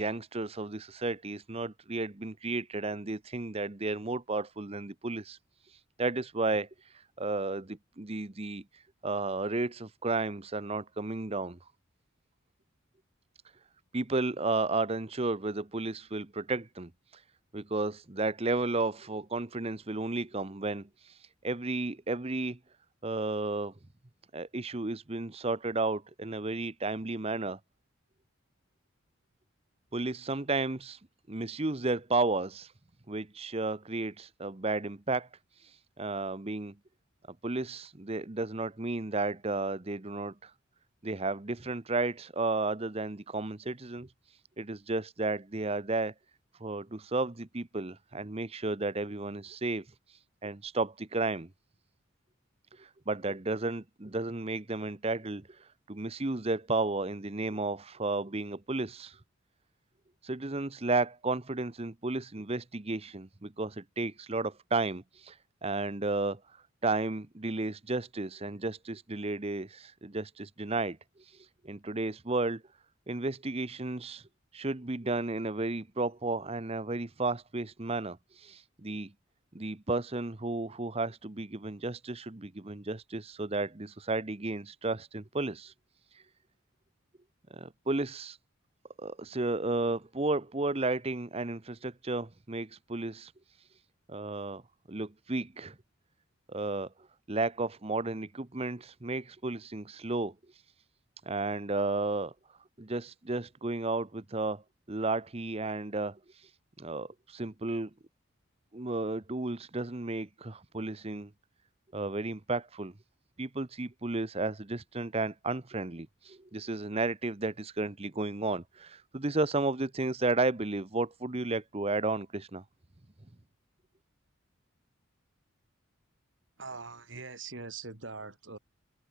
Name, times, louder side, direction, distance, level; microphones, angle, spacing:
voice 1, 0.0-5.4 6.0-6.7 7.2-8.6 9.0-11.6 13.9-16.9 17.5-20.9 21.4-22.6 23.0-23.7 24.3-27.6 29.9-31.0 31.3-32.7 33.1-35.3 36.0-36.7 37.4-40.5 41.0-44.1 44.6-46.1 46.6-49.8 50.4-51.5 52.8-55.4 55.9-59.1 60.2-65.3 65.6-66.4 66.8-71.0 71.6-72.6 73.1-74.2 74.5-78.2 78.4-79.1 79.5-85.7 87.5-88.4 89.0-93.3 94.1-94.6 94.9-95.7 96.5-96.9 97.3-100.3 101.3-102.3 102.8-104.6 104.9-106.2 106.8-107.9 108.7-111.3 111.9-112.9 113.4-122.6, right 2 dB, 30° right, 0.9 m, -33 dB
voice 2, 126.6-128.6, right 4 dB, 65° right, 2.4 m, -42 dB
head